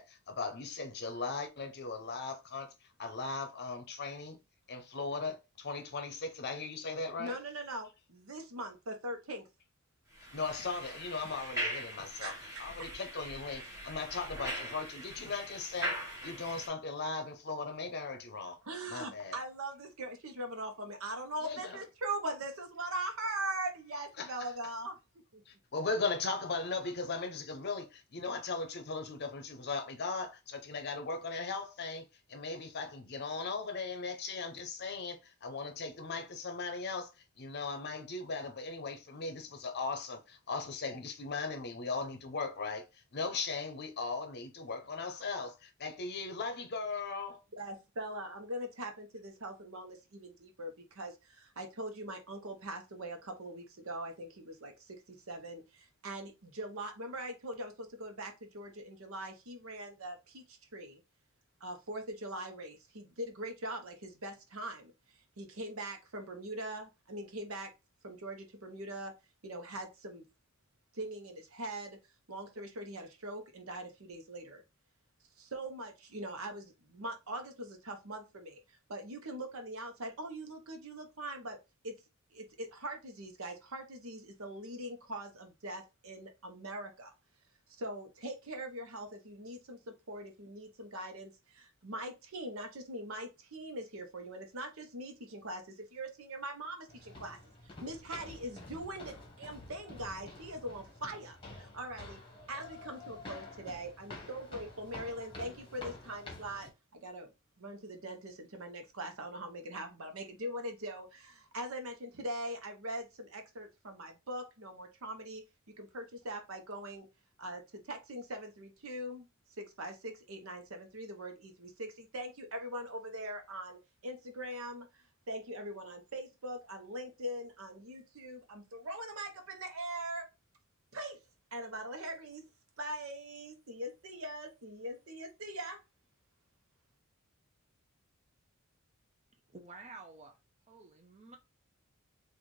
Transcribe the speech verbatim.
about, you said July, you're going to do a live con a live um training in Florida, twenty twenty-six. Did I hear you say that right? No, no, no, no. This month, the thirteenth. No, I saw that. You know, I'm already ahead of myself. I already clicked on your link. I'm not talking about your virtual. Did you not just say you're doing something live in Florida? Maybe I heard you wrong. My bad. I love this girl. She's rubbing off on me. I don't know if yeah. this is true, but this is what I heard. Yes, Bella. Well, we're going to talk about it now because I'm interested. Because really, you know, I tell the truth, tell the truth, tell the truth, because I help me God. So I think I got to work on that health thing. And maybe if I can get on over there next year, I'm just saying, I want to take the mic to somebody else. You know, I might do better. But anyway, for me, this was an awesome, awesome segment. Just reminded me, we all need to work, right? No shame. We all need to work on ourselves. Back to you. Love you, girl. Yes, Bella. I'm going to tap into this health and wellness even deeper because I told you my uncle passed away a couple of weeks ago. I think he was like sixty-seven. And July, remember I told you I was supposed to go back to Georgia in July. He ran the Peachtree uh, fourth of July race. He did a great job, like his best time. He came back from Bermuda. I mean, came back from Georgia to Bermuda, you know, had some dinging in his head. Long story short, he had a stroke and died a few days later. So much, you know, I was, August was a tough month for me. But you can look on the outside, oh, you look good, you look fine. But it's, it's, it's heart disease, guys. Heart disease is the leading cause of death in America. So take care of your health. If you need some support, if you need some guidance, my team, not just me, my team is here for you. And it's not just me teaching classes. If you're a senior, my mom is teaching classes. Miss Hattie is doing the damn thing, guys. She is on fire. All righty. As we come to a close today, I'm so grateful. Marilyn, thank you for this time slot. I got to run to the dentist and to my next class. I don't know how to make it happen, but I'll make it do what it do. As I mentioned today, I read some excerpts from my book, No More Traumedy. You can purchase that by going uh, to texting seven three two, six five six, eight nine seven three, the word E three sixty. Thank you, everyone over there on Instagram. Thank you, everyone on Facebook, on LinkedIn, on YouTube. I'm throwing the mic up in the air. Peace! And a bottle of hair grease. Bye. See ya, see ya, see ya, see ya, see ya. Wow. Holy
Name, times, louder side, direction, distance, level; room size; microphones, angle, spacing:
voice 1, 0.0-2.7 3.0-4.4 4.7-7.4 10.3-12.3 12.6-15.9 16.2-18.6 18.9-19.4 21.4-21.8 24.2-24.3 25.5-37.1 37.4-42.8 43.1-47.4, left 4 dB, 50° left, 0.7 m, -38 dB
voice 2, 7.2-9.5 12.2-12.9 18.6-25.0 25.3-25.4 47.6-61.0 61.6-67.7 68.0-69.1 69.4-70.2 70.9-72.0 72.3-74.6 75.4-78.6 78.9-81.6 81.8-82.0 82.3-87.1 87.8-97.4 97.8-102.2 102.5-107.3 107.6-117.1 117.4-119.3 119.6-124.9 125.3-130.3 130.9-131.2 131.5-132.5 132.8-135.8, right 1 dB, 75° right, 0.9 m, -42 dB
sound 1, 10.1-16.7, right 1 dB, 15° right, 1.3 m, -41 dB
sound 2, 96.9-106.7, left 2 dB, 25° left, 1.1 m, -49 dB
voice 3, 139.5-140.4 140.7-141.4, right 3 dB, 35° right, 0.7 m, -51 dB
4.1 x 2.5 x 3.1 m
head